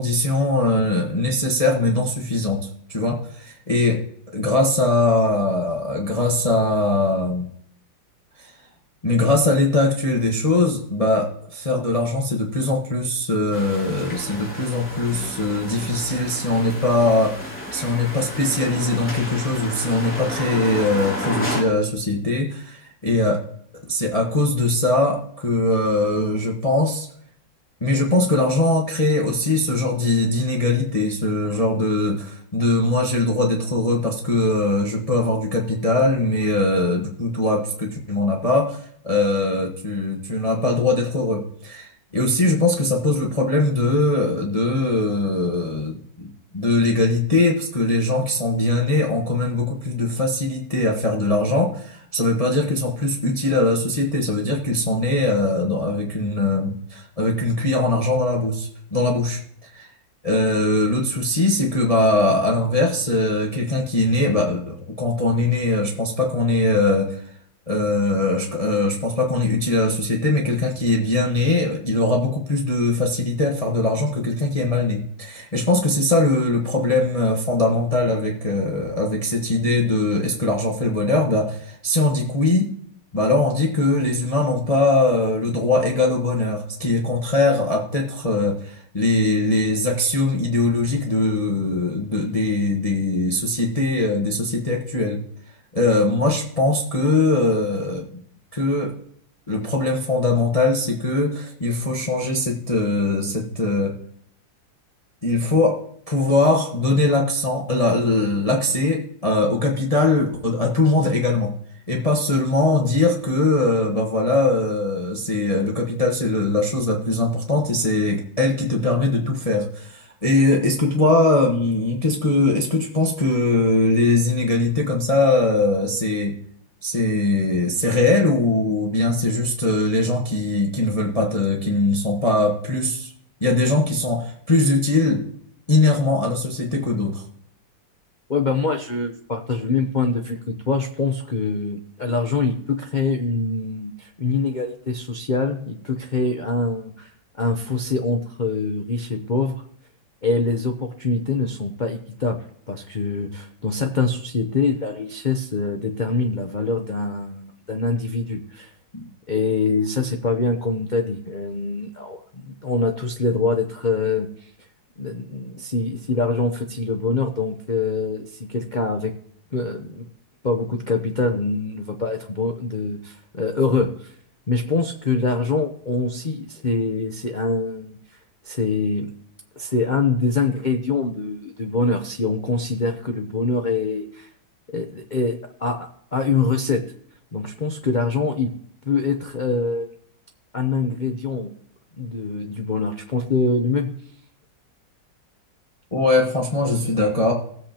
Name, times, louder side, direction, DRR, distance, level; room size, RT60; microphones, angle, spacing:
voice 1, 0.0-2.6 2.9-4.0 4.3-7.5 8.4-8.5 9.0-23.4 23.8-27.1 27.8-38.8 39.0-59.9 60.2-67.2 67.7-82.7 83.1-95.2 95.7-98.1 98.5-98.9 99.5-103.9 105.2-105.8 106.1-111.5 111.9-126.3 126.8-133.1 133.4-135.2 135.7-137.2 158.9-159.0 195.9-197.3, left 2 dB, 20° left, 0 dB, 1.1 m, -21 dB
sound 1, 13.5-21.6, equal, 5° left, 2.7 m, -32 dB
voice 2, 138.3-147.1 147.4-149.6 150.2-158.7 159.3-164.5 165.0-169.1 169.5-170.1 170.4-174.1 174.5-178.0 178.4-179.1 179.6-184.3 184.7-186.8 187.3-188.5 188.9-189.9 190.5-191.5 192.0-193.9, left 4 dB, 70° left, 4 dB, 0.4 m, -24 dB
19.0 x 8.1 x 2.9 m, 0.66 s
omnidirectional pair, 2.1 m